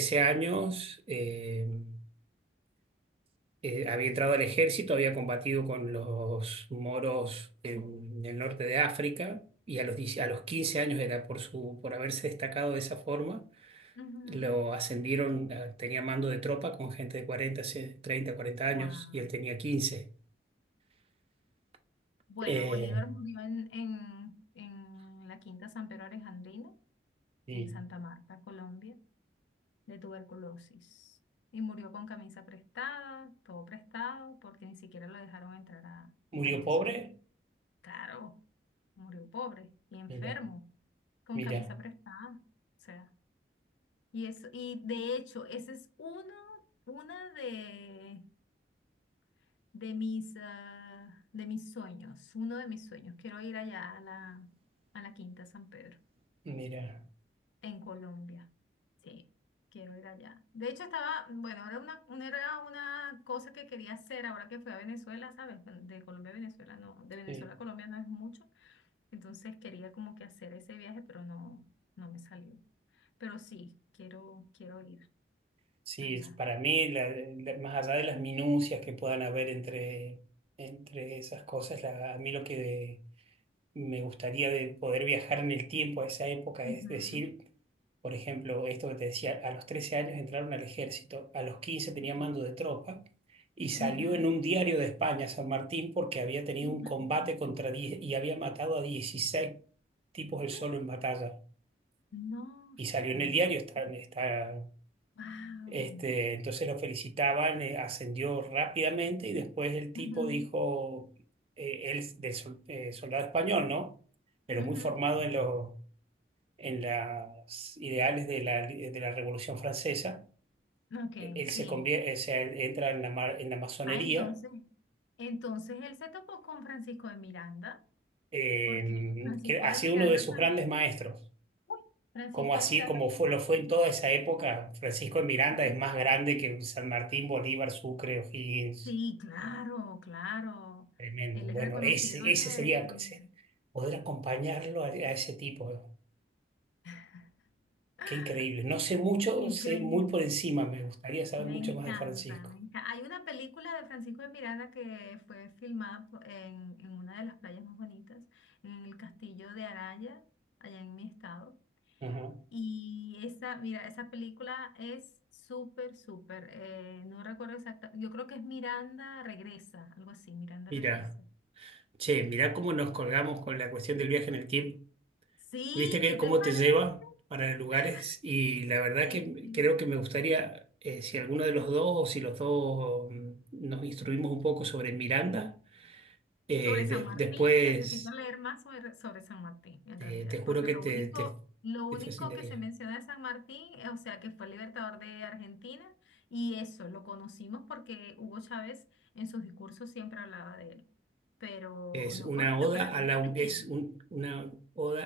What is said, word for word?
trece años, eh, eh, había entrado al ejército, había combatido con los moros en el norte de África y a los, diez a los quince años era por, su, por haberse destacado de esa forma, Ujú. lo ascendieron, a- tenía mando de tropa con gente de cuarenta, se- treinta, cuarenta años y Wow. él tenía quince. Bueno, Eh, Bolívar murió en, en, en la Quinta San Pedro Alejandrino, en y Santa Marta, Colombia, de tuberculosis. Y murió con camisa prestada, todo prestado, porque ni siquiera lo dejaron entrar a, a ¿Murió Venezuela. pobre? Claro, murió pobre y Mira, enfermo, con camisa mira. prestada. O sea, y eso, y de hecho, ese es uno, una de, de mis, ah, de mis sueños, uno de mis sueños. Quiero ir allá a la, a la Quinta San Pedro, Mira, en Colombia. Sí, quiero ir allá. De hecho, estaba, bueno, era una, una- era una cosa que quería hacer ahora que fui a Venezuela, ¿sabes? De Colombia a Venezuela, no, de Venezuela sí. a Colombia no es mucho. Entonces quería como que hacer ese viaje, pero no, no me salió. Pero sí, quiero, quiero ir Sí, es- allá. para mí, la- la- más allá de las minucias que puedan haber entre, entre esas cosas, la- a mí lo que me gustaría de poder viajar en el tiempo a esa época es Ujú. decir, por ejemplo, esto que te decía, a los trece años entraron al ejército, a los quince tenía mando de tropa y salió en Ujú. un diario de España, San Martín, porque había tenido un combate contra diez y había matado a dieciséis tipos él solo en batalla. No, Y salió en el diario, está, está wow. este, entonces lo felicitaban, eh, ascendió rápidamente y después el tipo Ujú. dijo, eh, él de sol- eh, soldado español, ¿no? Pero muy Ujú. formado en los en las ideales de la, de la Revolución Francesa. Ok, Eh, Él se sí. convierte, se entra en la, mar- en la Ah, masonería. entonces, entonces él se topó con Francisco de Miranda, porque eh, que Francisco ha de sido uno de Miranda sus grandes también, maestros. uy, Como Francisco de así, Miranda como fue, lo fue en toda esa época, Francisco de Miranda es más grande que San Martín, Bolívar, Sucre, O'Higgins. sí, claro, claro. Tremendo. Él es Bueno, reconocido ese, ese sería de... ese- poder acompañarlo a, a ese tipo. Qué increíble. No sé mucho, sé muy por Increíble. encima. Me gustaría saber Me mucho más de encanta, me Francisco. encanta. Hay una película de Francisco de Miranda que fue filmada po- en, en una de las playas más bonitas, en el castillo de Araya, allá en mi estado. Ajá. Y esa, mira, esa película es súper, súper, eh, no recuerdo exacta, yo creo que es Miranda Regresa, algo así, Miranda Regresa. Mira, che, mirá cómo nos colgamos con la cuestión del viaje en el tiempo. ¿Viste que Sí, ¿te cómo te parece? lleva para lugares? Y la verdad que creo que me gustaría, eh, si alguno de los dos o si los dos mm, nos instruimos un poco sobre Miranda, eh, Sobre San de- Martín, necesito después leer más sobre, sobre San Martín, en eh, te realidad, juro porque que lo te, te, único, lo te único que se fascinaría. menciona de San Martín, eh, o sea, que fue el libertador de Argentina, y eso lo conocimos porque Hugo Chávez en sus discursos siempre hablaba de él, pero Es no una conocía oda a la, es Argentina. un- una oda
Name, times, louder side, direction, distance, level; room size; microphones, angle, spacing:
voice 1, 0.0-2.0 3.6-9.4 9.7-13.9 14.3-20.0 22.5-23.1 27.5-27.7 36.3-37.1 40.1-40.3 41.4-41.6 56.5-57.0 67.3-67.5 75.9-80.2 80.6-83.0 83.8-87.3 88.0-93.0 93.6-99.6 100.1-101.4 102.8-104.7 105.7-111.0 111.6-113.9 114.5-115.7 116.6-120.2 121.4-124.3 128.3-131.2 132.3-138.9 141.0-143.1 143.7-145.9 148.1-152.4 162.0-162.4 170.7-171.1 171.6-174.8 175.8-177.0 177.3-186.0 186.5-188.1 190.0-191.3 192.1-192.5 201.9-205.0, right 3 dB, 30° right, 0.3 m, -32 dB
voice 2, 14.0-14.5 18.7-19.3 22.3-26.7 27.5-28.9 29.9-31.2 31.5-36.1 36.4-36.9 37.8-38.4 39.0-40.7 41.3-42.4 42.8-43.1 44.1-46.6 46.9-48.3 49.7-54.5 54.9-56.0 57.6-58.5 59.0-59.2 59.7-68.8 69.1-71.6 72.0-72.6 73.2-73.7 74.0-75.1 76.0-76.3 86.6-87.2 92.0-92.3 93.8-94.3 96.6-97.6 100.5-100.8 102.1-102.8 103.1-103.4 105.2-106.1 109.0-109.1 109.9-110.5 114.6-114.9 120.9-121.9 123.9-124.6 125.2-127.8 128.7-130.7 131.7-131.8 132.1-133.3 135.6-135.7 138.8-140.9 141.3-143.3 146.8-147.3 148.0-148.5 149.4-150.3 151.4-160.2 160.6-161.5 162.5-165.0 165.5-171.0 175.5-176.8 177.7-178.0 179.0-179.6 186.6-191.3 191.6-198.8 199.1-200.8 201.4-203.1 203.4-203.7, left 5 dB, 80° left, 0.4 m, -42 dB
4.7 x 3.0 x 2.5 m
head